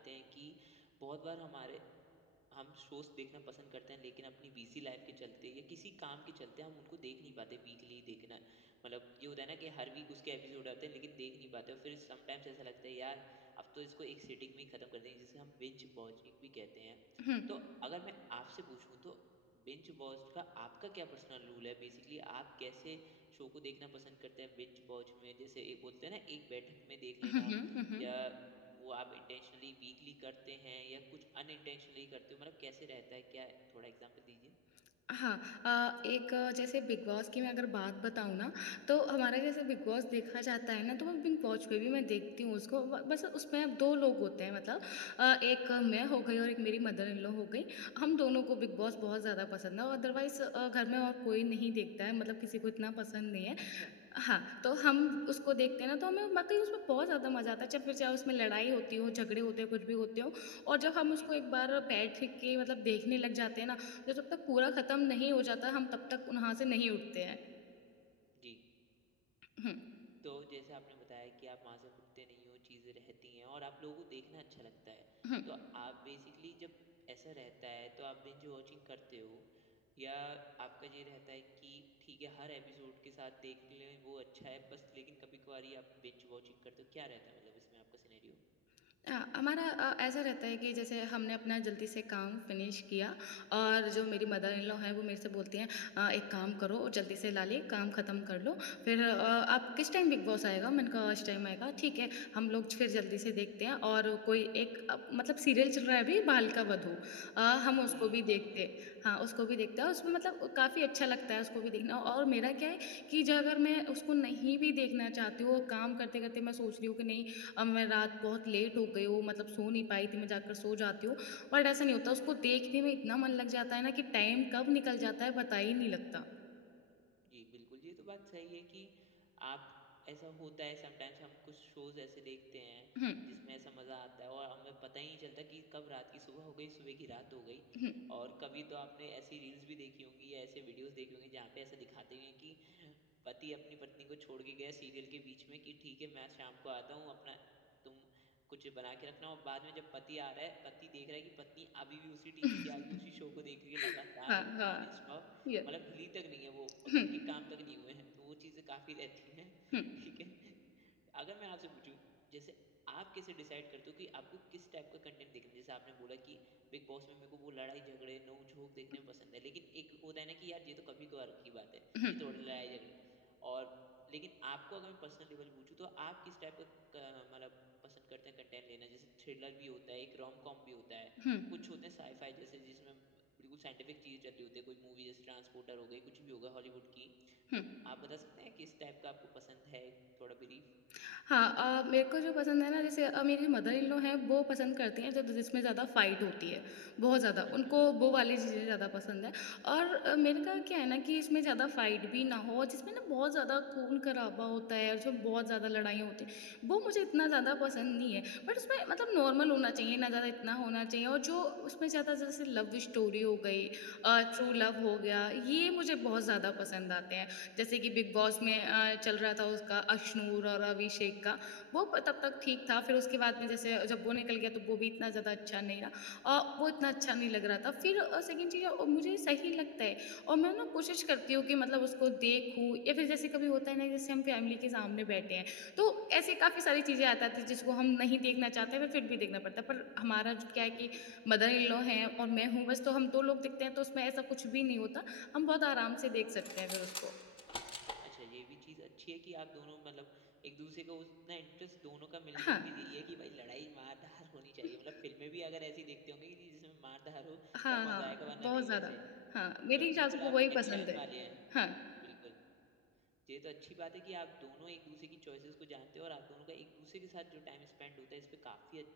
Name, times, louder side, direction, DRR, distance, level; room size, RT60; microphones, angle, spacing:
voice 1, 0.0-1.8 2.5-19.2 19.5-27.5 28.0-28.3 28.8-34.5 38.6-38.7 45.7-45.8 53.6-53.9 61.2-61.3 68.4-68.6 70.2-76.7 77.1-88.4 93.9-94.0 107.9-108.7 127.2-129.6 130.0-143.0 143.2-147.4 147.8-162.0 162.3-162.5 162.9-173.7 174.1-176.7 176.9-177.5 177.8-181.3 181.6-183.0 183.4-189.9 190.2-190.6 197.6-197.7 214.4-214.5 227.0-227.2 240.5-241.0 248.0-259.0 259.7-260.3 260.6-261.3 262.0-262.4 263.3-268.9, right 3 dB, 20° right, 6 dB, 0.9 m, -53 dB
voice 2, 27.2-28.1 35.1-53.9 54.1-67.4 69.6-69.8 75.2-75.4 89.1-126.2 133.0-133.2 137.7-137.9 152.4-153.0 153.8-154.0 154.3-154.9 155.5-155.6 156.9-157.1 159.7-159.9 171.9-172.1 181.2-181.4 187.5-187.6 190.9-247.1 252.3-252.6 257.5-258.1 258.4-258.9 259.3-261.0 261.5-261.7, left 10 dB, 70° left, 13 dB, 0.6 m, -35 dB
sound 1, 246.3-248.0, left 2 dB, 15° left, 1.0 m, -45 dB
16.0 x 9.2 x 6.2 m, 2.6 s
cardioid pair, 90°, 30 cm